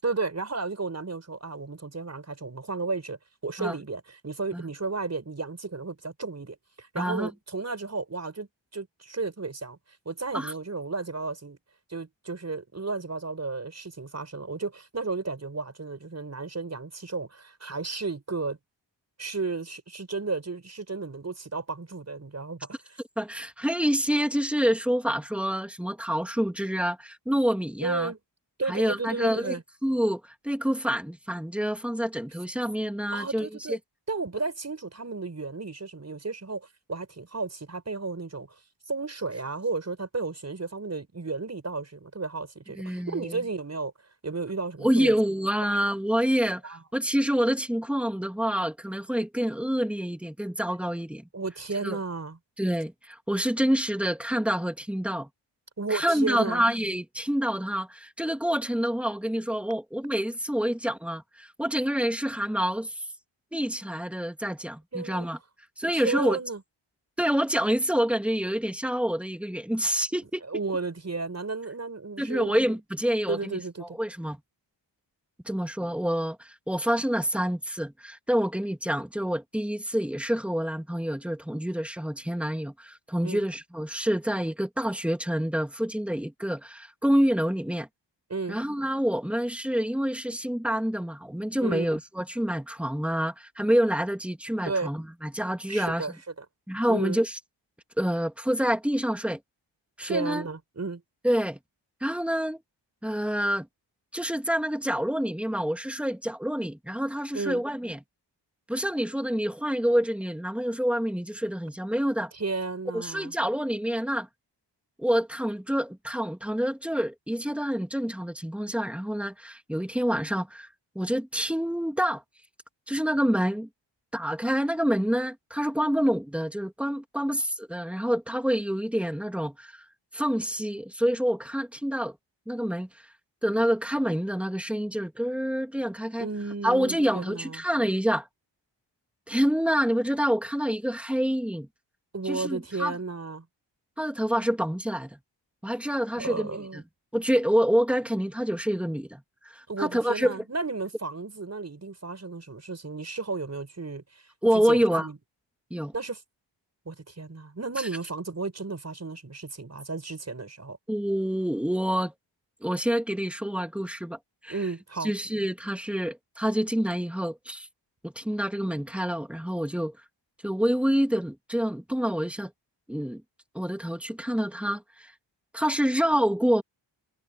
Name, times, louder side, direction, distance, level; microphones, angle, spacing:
voice 1, 0.0-3.2 3.4-9.8 10.1-11.6 11.9-18.6 19.2-22.8 27.8-28.2 28.6-29.6 33.1-33.8 34.1-38.5 38.9-43.9 44.2-45.1 46.6-46.8 51.3-52.4 55.8-56.7 64.9-65.3 65.9-66.6 70.5-72.7 73.3-74.0 83.2-83.5 88.3-88.6 91.6-91.9 94.6-94.9 95.7-96.5 96.9-97.2 100.0-101.0 107.3-107.6 112.3-113.3 136.2-137.6 142.1-143.5 146.2-146.8 149.7-154.2 154.5-155.2 155.9-156.2 156.9-160.8 164.5-165.1, right 3 dB, 35° right, 7.0 m, -33 dB
voice 2, 7.0-7.3 10.3-10.5 23.2-28.1 28.7-29.6 29.8-33.8 42.7-43.4 44.8-51.3 51.8-52.0 52.6-55.3 55.9-62.9 63.5-65.4 65.8-66.4 67.2-70.4 72.2-74.4 75.5-87.9 88.5-96.2 96.7-97.4 98.0-99.4 100.0-100.4 101.2-101.6 102.0-102.6 103.0-103.7 104.1-108.0 108.7-112.3 112.9-114.3 115.0-120.7 120.9-122.2 122.9-123.7 124.1-129.9 130.1-132.2 132.5-132.9 133.4-136.3 136.6-138.3 139.3-141.7 142.2-142.9 144.0-145.2 145.6-146.8 147.1-150.4 154.4-155.1 155.7-155.9 157.8-157.9 160.9-162.1 162.6-164.2 164.4-164.6 165.0-167.7 168.0-169.9 170.4-172.5 172.9-173.2 173.5-175.1 175.5-176.6, equal, 5° right, 2.4 m, -27 dB
cardioid pair, 75°, 45 cm